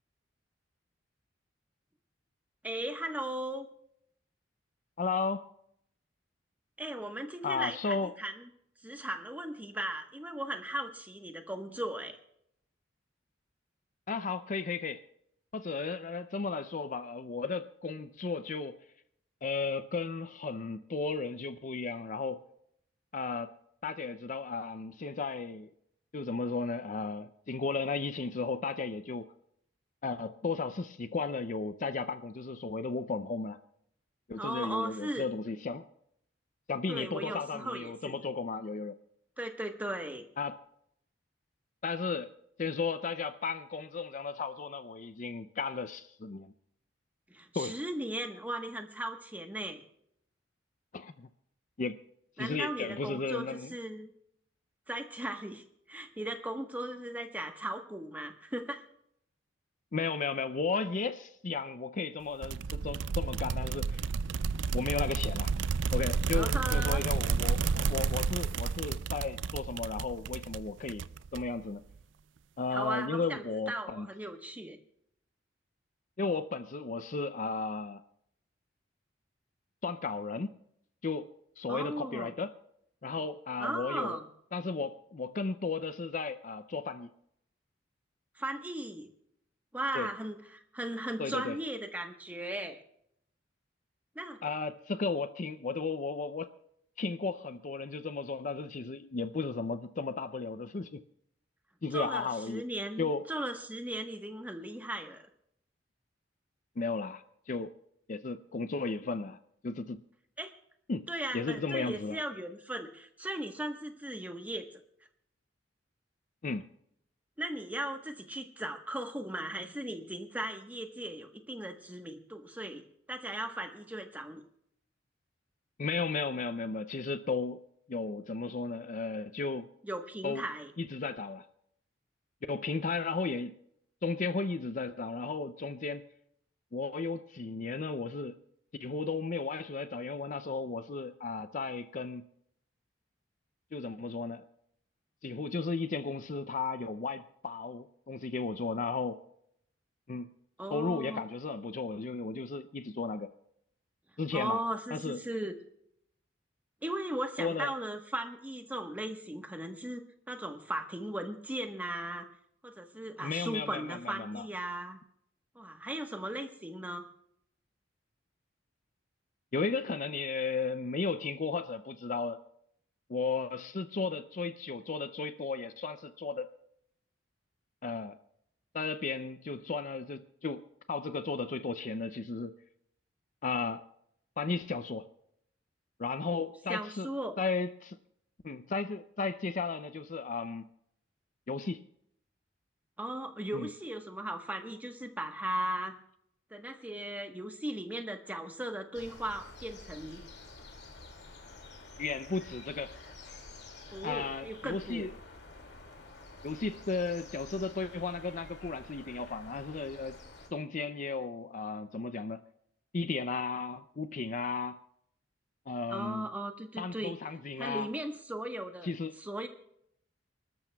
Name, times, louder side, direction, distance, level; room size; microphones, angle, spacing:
voice 1, 2.6-3.7 6.8-8.5 8.8-12.2 34.4-35.3 36.9-38.1 39.4-40.2 47.3-49.8 52.4-54.1 54.9-58.8 66.3-67.0 72.7-74.8 81.7-82.3 83.6-84.2 88.4-89.1 89.7-92.8 94.1-94.4 101.9-105.3 110.4-110.5 111.1-114.7 117.4-124.4 129.8-130.7 150.6-151.2 154.3-155.5 156.8-160.0 160.3-162.3 162.6-165.0 165.5-167.0 186.4-187.4 193.0-196.0 196.5-200.2 203.9-205.1 215.9-217.1 217.6-218.9 219.2-219.5, right 1 dB, 10° right, 1.1 m, -37 dB
voice 2, 5.0-5.4 7.4-8.1 14.1-15.0 15.5-18.8 19.4-22.4 23.1-23.5 23.8-25.7 26.1-29.3 30.0-33.6 34.3-35.8 36.7-39.0 40.4-40.6 41.8-42.3 42.6-46.5 47.5-47.8 50.9-51.3 51.8-52.0 52.4-53.7 59.9-64.1 64.7-65.5 65.9-71.0 71.3-71.8 72.6-74.1 76.2-78.0 79.8-80.5 81.0-81.3 81.6-82.5 83.0-84.2 84.5-87.1 89.9-90.1 91.2-91.6 94.4-96.5 97.0-101.0 101.8-102.6 103.0-103.2 106.8-107.7 108.1-109.4 109.6-110.0 110.9-111.1 111.3-112.2 116.4-116.7 125.8-127.6 127.9-129.7 130.2-130.5 130.8-131.5 132.5-133.5 134.0-136.0 136.7-138.4 138.8-142.2 143.7-144.5 145.2-149.2 150.1-150.3 150.7-153.3 154.2-154.6 154.9-155.2 157.4-157.7 163.2-164.5 169.5-172.4 173.1-176.5 177.8-178.2 178.7-182.5 183.4-183.8 184.4-185.1 186.0-187.1 187.4-188.0 188.4-190.7 191.5-191.8 193.5-193.7 202.0-202.9 204.0-205.1 206.4-210.2 210.5-212.4 212.9-214.8 215.7-216.3 216.8-217.9 218.8-219.2, left 4 dB, 45° left, 0.5 m, -34 dB
sound 1, 62.4-71.7, right 5 dB, 80° right, 0.4 m, -31 dB
sound 2, 198.9-210.5, left 2 dB, 65° left, 2.3 m, -50 dB
30.0 x 13.0 x 2.3 m
head